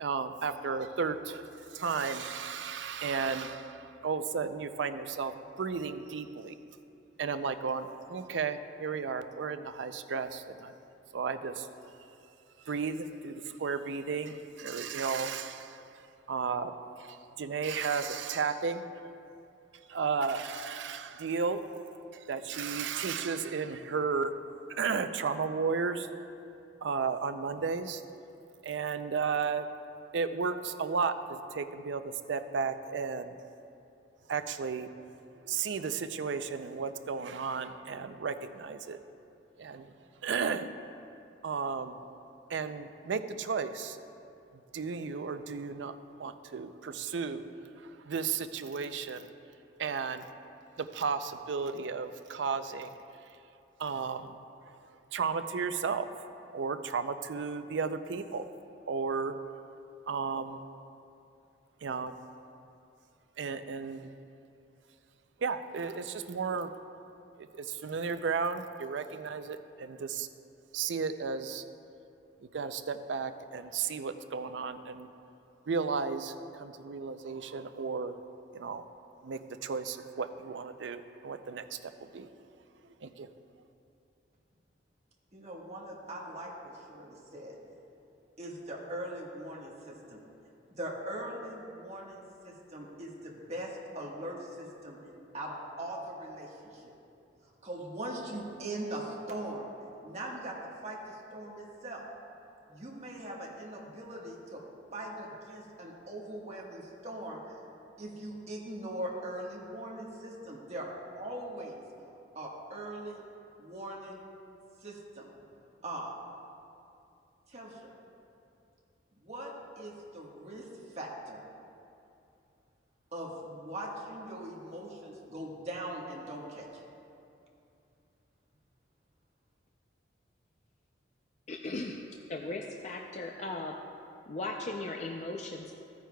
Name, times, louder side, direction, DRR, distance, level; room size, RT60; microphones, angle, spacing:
voice 1, 0.0-6.5 7.2-10.7 11.1-11.7 12.6-15.8 16.3-16.7 17.0-18.8 19.9-21.6 22.1-24.3 24.7-26.1 26.8-28.0 28.6-29.7 30.1-33.3 34.3-34.9 35.4-39.0 39.6-39.9 40.2-40.7 41.4-42.0 42.5-44.0 44.7-47.5 47.8-49.3 49.8-50.3 50.8-53.2 53.8-54.4 54.6-54.7 55.1-56.1 56.5-58.4 58.9-59.3 60.1-60.6 61.8-62.1 63.4-64.1 65.4-66.7 67.4-70.3 70.7-71.6 72.4-75.1 75.7-78.2 78.5-78.8 79.2-82.3 83.0-83.3, right 5 dB, 80° right, 10 dB, 0.5 m, -34 dB
voice 2, 85.3-87.6 88.4-90.2 90.7-95.0 95.3-96.9 97.6-99.7 100.0-100.5 100.8-102.0 102.7-104.6 104.9-107.6 108.0-111.8 112.3-113.2 113.6-114.2 114.8-115.3 115.8-116.1 117.5-117.9 119.2-120.7 120.9-121.4 123.1-126.7, right 1 dB, 35° right, -3 dB, 1.4 m, -41 dB
voice 3, 131.5-132.0 132.3-133.7 134.3-135.7, left 2 dB, 40° left, 2 dB, 0.4 m, -37 dB
15.0 x 9.3 x 2.3 m, 2.6 s
head